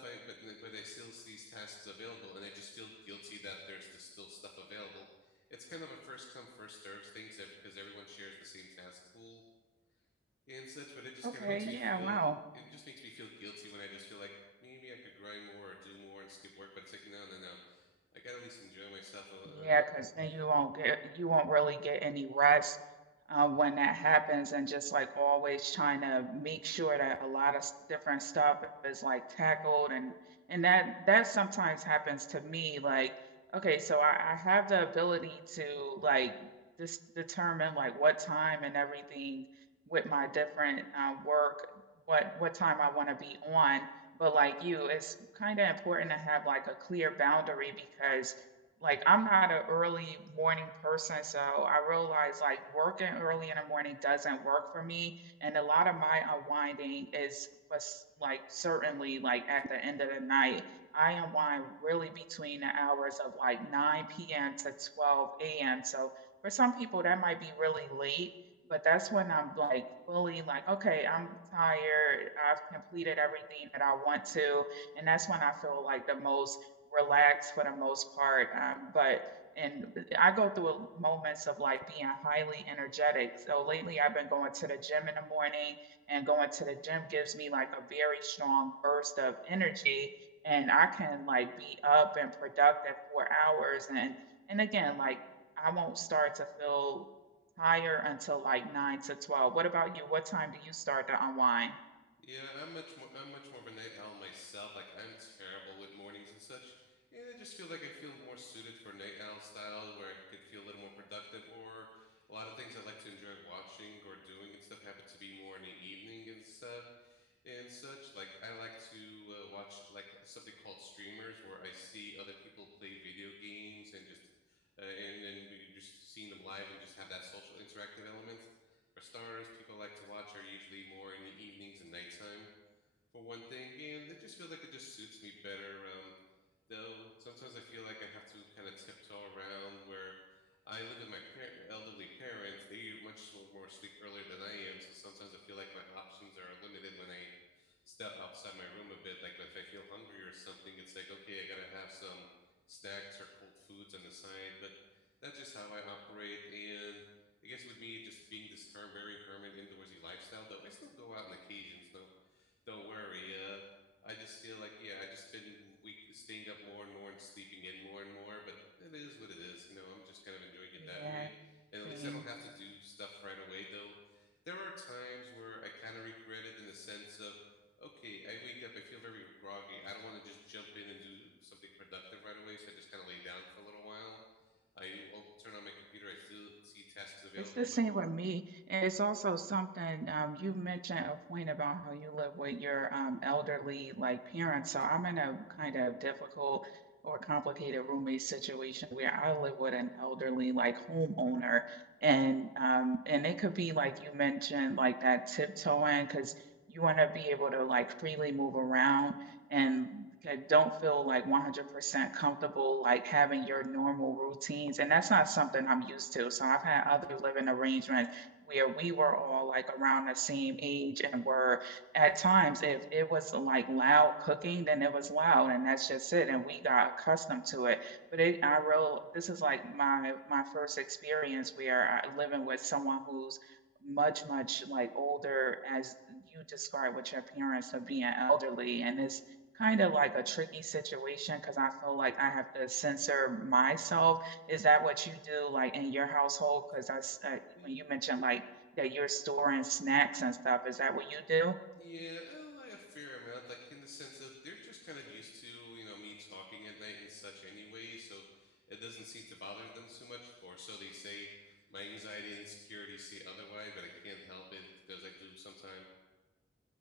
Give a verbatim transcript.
but, but they still see these tasks available and they just feel guilty that there's still stuff available. It's kind of a first come, first served thing because everyone shares the same task pool and such, but it just kind of makes Okay, me yeah, feel, wow. it just makes me feel guilty when I just feel like maybe I could grind more or do more and skip work, but it's like, no, no, no. I gotta at least enjoy myself a little. Yeah, because then you won't get you won't really get any rest uh, when that happens, and just like always trying to make sure that a lot of s- different stuff is like tackled, and and that that sometimes happens to me. Like, okay, so I, I have the ability to like dis determine like what time and everything with my different uh, work, what what time I want to be on. But like you, it's kind of important to have like a clear boundary because like I'm not an early morning person, so I realize like working early in the morning doesn't work for me. And a lot of my unwinding is for s- like certainly like at the end of the night. I unwind really between the hours of like nine p m to twelve a m. So for some people that might be really late, but that's when I'm like fully like, okay, I'm tired. I've completed everything that I want to. And that's when I feel like the most relaxed for the most part. Um, but and I go through moments of like being highly energetic. So lately I've been going to the gym in the morning, and going to the gym gives me like a very strong burst of energy, and I can like be up and productive for hours. And and again, like I won't start to feel tired until like nine to twelve. What about you? What time do you start to unwind? Yeah, I'm much more I'm much more of a night owl myself. Like I'm terrible with mornings and such. And I just feel like I feel more suited for night owl style where I could feel a little more productive or a lot of things I like to enjoy watching or doing and stuff happen to be more in the evening and stuff and such. Like I like to uh, watch like something called streamers where I see other people play video games and just uh, and and we just seeing them live and just have that social interactive element. For starters, people I like to watch are usually more in the evenings and nighttime for one thing, and it just feels like it just suits me better. Um, though sometimes I feel like I have to kind of tiptoe around where I live with my par- elderly parents. They much so- more sleep earlier than I am, so sometimes I feel like my options are limited when I step outside my room a bit. Like if I feel hungry or something, it's like okay, I gotta have some snacks or cold foods on the side. But that's just how I operate, and I guess with me just being this herm- very hermit indoorsy lifestyle, though I still go out on occasions. Though don't worry. Uh, I just feel like yeah, I just been week staying up more and more and sleeping in more and more. But it is what it is. You know, I'm just kind of enjoying it that Yeah, way, and at least I don't same. have to do stuff right away. Though there are times where I kind of regret it in the sense of okay, I wake up, I feel very groggy. I don't want to just jump in and do something productive right away, so I just kind of lay down for a little while. I will turn on my computer. I still see tasks It's the available, but same with me. And it's also something, um, you mentioned a point about how you live with your um, elderly like parents. So I'm in a kind of difficult or complicated roommate situation where I live with an elderly like homeowner. And um, and it could be like you mentioned, like that tiptoeing, because you want to be able to like freely move around and uh, don't feel like one hundred percent comfortable like having your normal routines, and that's not something I'm used to. So I've had other living arrangements where we were all like around the same age, and were at times if it was like loud cooking, then it was loud, and that's just it, and we got accustomed to it. But it I real this is like my my first experience where I living with someone who's much much like older, as you described with your parents of being elderly, and it's kind of like a tricky situation because I feel like I have to censor myself. Is that what you do like in your household? Because that's uh, when you mentioned like that you're storing snacks and stuff. Is that what you do? yeah, uh, like a fair amount, like in the sense of they're just kind of used to, you know, me talking at night and such anyway, so it doesn't seem to bother them too much, or so they say. My anxiety and insecurity say otherwise, but I can't help it because I do sometimes.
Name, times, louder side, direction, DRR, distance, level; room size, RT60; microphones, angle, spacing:
voice 1, 0.0-9.4 10.5-12.2 12.5-14.3 14.6-17.9 18.2-19.8 102.2-124.2 124.5-128.4 128.7-132.5 133.1-136.1 136.7-147.3 147.5-152.2 152.7-157.0 157.4-163.6 164.0-177.3 177.8-187.7 247.5-247.7 251.8-265.8, left 2 dB, 60° left, 1 dB, 1.3 m, -50 dB
voice 2, 11.2-12.4 19.6-22.8 23.3-28.6 28.8-30.1 30.5-33.1 33.5-36.5 36.8-39.5 39.9-41.5 42.1-43.9 44.2-48.3 48.8-55.1 55.4-60.6 60.9-66.1 66.4-68.3 68.7-76.6 76.9-79.2 79.6-85.8 86.1-90.1 90.4-94.1 94.5-95.2 95.6-97.1 97.6-101.8 171.0-171.3 172.0-172.2 187.6-188.4 188.7-196.7 197.0-206.3 206.7-209.2 209.5-233.4 233.8-239.2 239.5-248.4 248.8-251.6, right 4 dB, 55° right, 13 dB, 0.5 m, -32 dB
21.0 x 7.7 x 6.3 m, 1.2 s
head